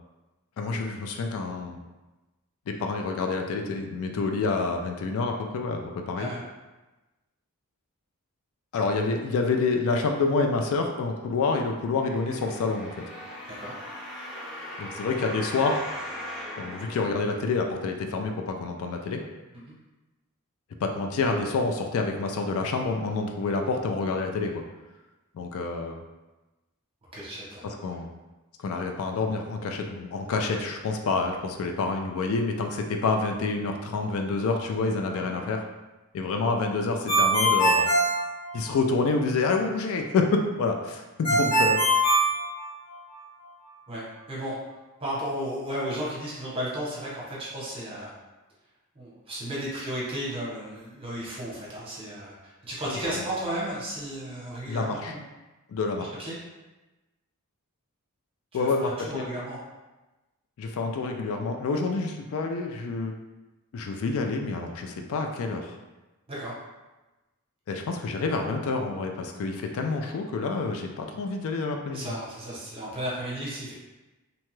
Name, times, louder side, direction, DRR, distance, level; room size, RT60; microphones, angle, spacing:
voice 1, 0.6-1.8 2.7-6.3 8.7-12.9 14.8-15.9 16.6-19.2 20.8-24.6 25.3-26.0 27.6-28.1 28.6-35.6 36.1-37.9 38.5-41.8 52.9-53.0 54.7-55.2 55.7-56.1 58.5-59.2 60.6-63.2 63.7-65.8 67.7-72.1, left 3 dB, 65° left, 4 dB, 0.3 m, -28 dB
Creaky dishwasher door, 11.9-17.9 18.5-18.6, left 1 dB, ahead, 0.5 m, -39 dB
voice 2, 27.1-27.6 35.1-35.5 43.9-44.5 45.0-48.1 48.9-55.2 56.2-56.4 58.5-59.6 66.3-66.5 71.9-73.7, right 1 dB, 25° right, -6 dB, 0.8 m, -34 dB
Ringtone, 37.1-39.0 41.2-43.1, right 1 dB, 25° left, 0.7 m, -22 dB
2.8 x 2.2 x 3.0 m, 1.1 s
head